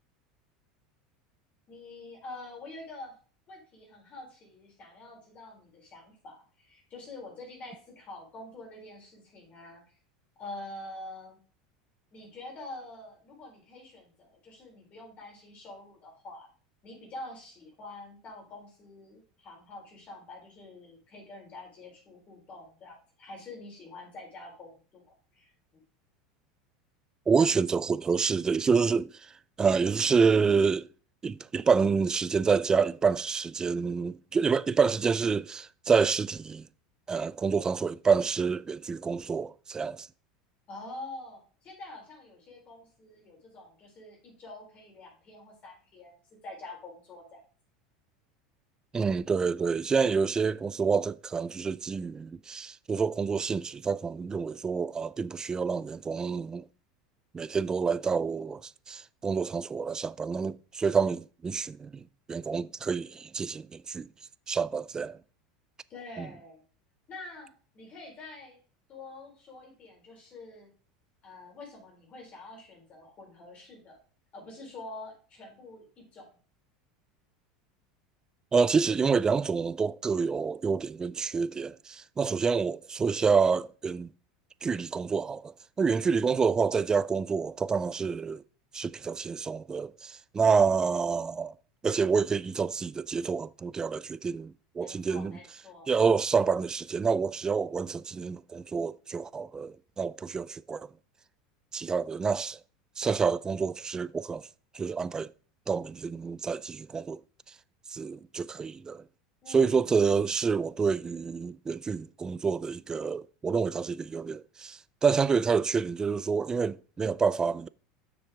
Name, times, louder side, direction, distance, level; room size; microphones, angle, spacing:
voice 1, 1.7-3.1 3.5-10.0 10.4-11.4 12.1-16.5 16.8-25.0 25.3-25.5 40.7-47.4 65.9-66.6 67.1-68.6 68.9-70.7 71.2-74.0 74.3-76.4 86.1-86.3 94.8-96.0 109.4-110.3, left 2 dB, 40° left, 4.1 m, -46 dB
voice 2, 27.3-29.3 29.6-30.9 31.2-36.7 37.1-40.1 48.9-56.6 57.3-64.1 64.5-65.2 78.5-84.1 84.6-88.4 88.7-91.5 91.8-95.4 95.9-100.9 101.7-102.6 103.0-104.5 104.7-105.3 105.7-107.2 107.9-109.0 109.5-117.7, right 5 dB, 20° right, 0.3 m, -28 dB
7.1 x 6.4 x 3.6 m
hypercardioid pair, 95°, 3 cm